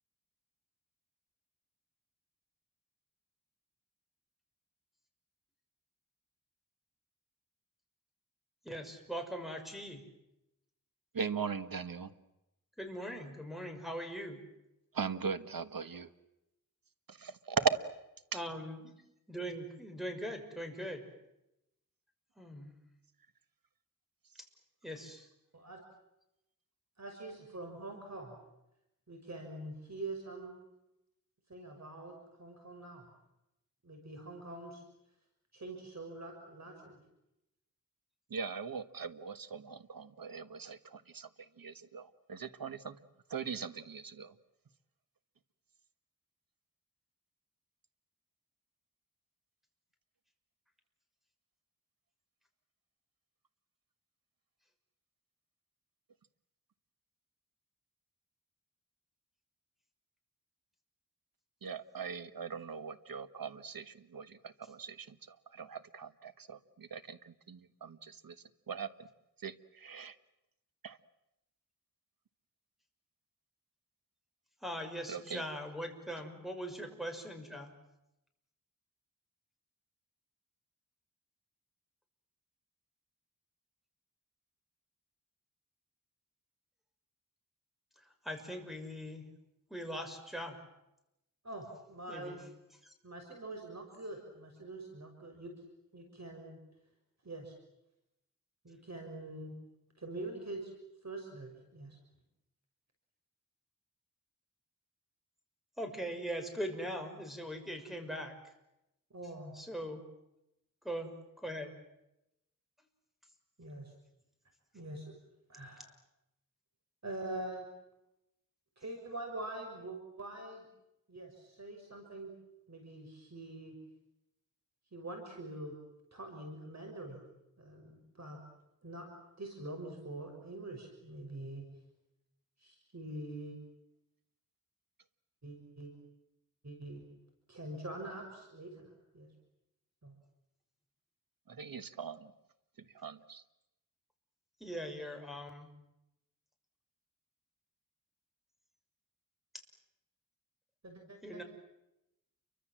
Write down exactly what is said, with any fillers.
Yes, welcome, Archie. Good morning, Daniel. Good morning. Good morning. How are you? I'm good. How about you? Um, doing doing good. Doing good. Um, yes. As, as she's from Hong Kong, we can hear something about Hong Kong now. Maybe Hong Kong's changed so la- largely. Yeah, I, will, I was from Hong Kong, but it was like twenty-something years ago. Is it twenty-something? thirty-something years ago. Yeah, I, I don't know what your conversation, what you guys' conversation, so I don't have the context, so you guys can continue. I'm just listening. What happened? See? Uh, yes, okay? Ja. What um, what was your question, Ja? I think we we lost Ja. Oh, my Maybe. my signal is not good. My signal is not good. You you can yes, you can communicate firstly. Yes. Okay. Yeah, it's good now. Is it? It came back. Oh. So go go ahead. Yes. Yes. Uh, K Y Y why? Yes. Say something. Maybe he he want to talk in Mandarin, um, but not. This room is for English. Maybe he, he, he can join us later. Yes. So. I think he's gone, to be honest. Yeah, you're um. You're not.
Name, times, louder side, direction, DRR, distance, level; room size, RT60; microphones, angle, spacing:
voice 1, 8.6-10.0 12.8-14.4 18.3-18.9 19.3-21.0 22.4-22.7 24.8-25.3 74.6-77.7 88.2-89.3 89.7-90.6 92.1-92.4 92.8-92.9 105.8-108.4 109.5-110.0 110.8-111.7 144.6-145.7 151.2-151.4, equal, ahead, 5 dB, 6.1 m, -41 dB
voice 2, 11.1-12.1 14.9-16.1 17.1-17.8 38.3-41.3 41.6-42.9 43.3-44.3 61.6-68.3 68.7-68.9 69.4-70.1 70.8-71.0 75.1-75.4 141.5-142.3 142.9-143.4, right 6 dB, 80° right, 11 dB, 1.5 m, -39 dB
voice 3, 27.0-28.4 29.1-30.6 31.5-33.0 33.8-34.8 35.5-37.0 91.4-92.4 93.0-95.5 95.9-96.6 97.2-97.5 98.6-99.5 100.0-100.7 101.0-102.0 109.1-109.6 113.6-113.9 114.7-115.2 115.5-115.9 117.0-117.7 118.8-120.7 121.1-122.3 122.7-123.7 124.9-125.7 126.1-127.3 127.6-128.4 128.8-129.1 129.4-131.7 132.6-133.6 135.4-135.9 136.6-137.0 137.5-139.3 140.0-140.2 150.8-151.4, right 2 dB, 50° right, 3 dB, 6.1 m, -44 dB
30.0 x 24.5 x 7.6 m, 0.87 s
wide cardioid pair, 85°, 34 cm